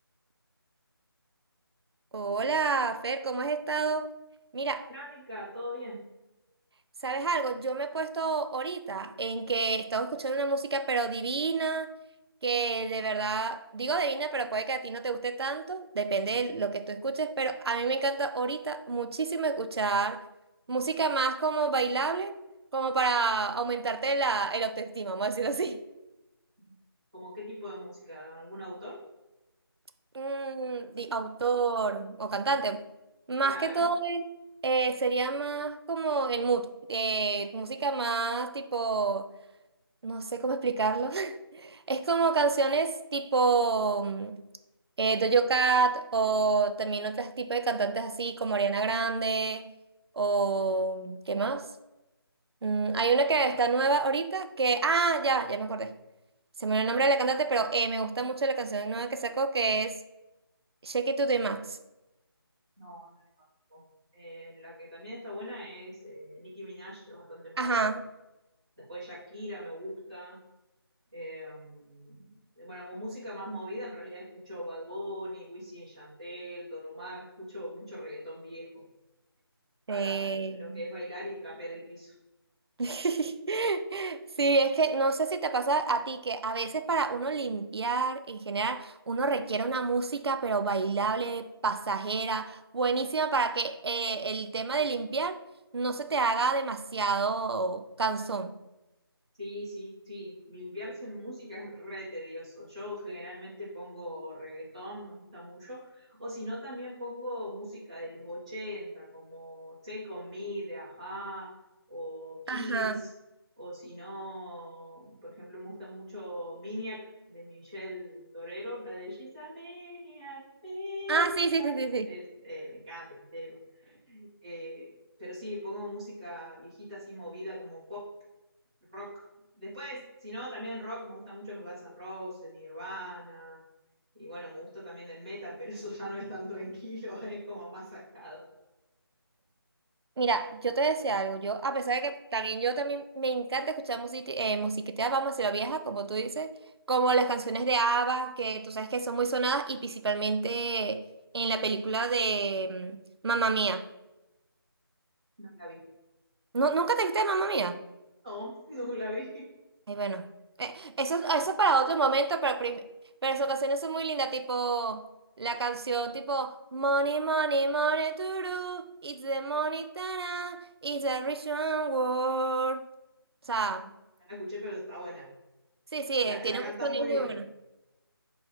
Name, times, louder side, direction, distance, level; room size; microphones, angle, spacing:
voice 1, 2.1-4.1 4.5-4.9 7.0-11.9 12.4-20.2 20.7-22.4 22.7-25.8 30.1-32.9 33.3-34.2 34.6-39.3 40.0-44.4 45.0-49.7 50.2-51.7 52.6-55.9 56.6-60.0 60.8-61.8 67.6-68.0 79.9-80.8 82.8-95.4 95.7-98.6 112.5-113.0 121.1-122.1 140.2-146.5 146.9-151.0 151.3-153.9 156.5-157.8 159.9-160.3 160.6-162.9 163.2-165.1 165.4-172.9 173.5-173.9 175.9-177.4, right 4 dB, 85° right, 0.4 m, -28 dB
voice 2, 4.8-6.0 27.1-29.0 33.4-33.9 62.8-63.1 63.7-63.8 64.1-67.9 68.8-70.4 71.1-72.3 72.6-78.8 79.9-82.1 99.4-111.5 111.9-113.1 113.6-121.7 122.0-124.9 125.2-128.1 128.9-129.2 129.5-133.6 134.1-138.4 155.4-155.8 158.2-159.5 174.2-175.3 176.2-177.3, equal, 15° right, 1.0 m, -40 dB
4.6 x 2.2 x 3.8 m
figure-of-eight pair, 180°, 13 cm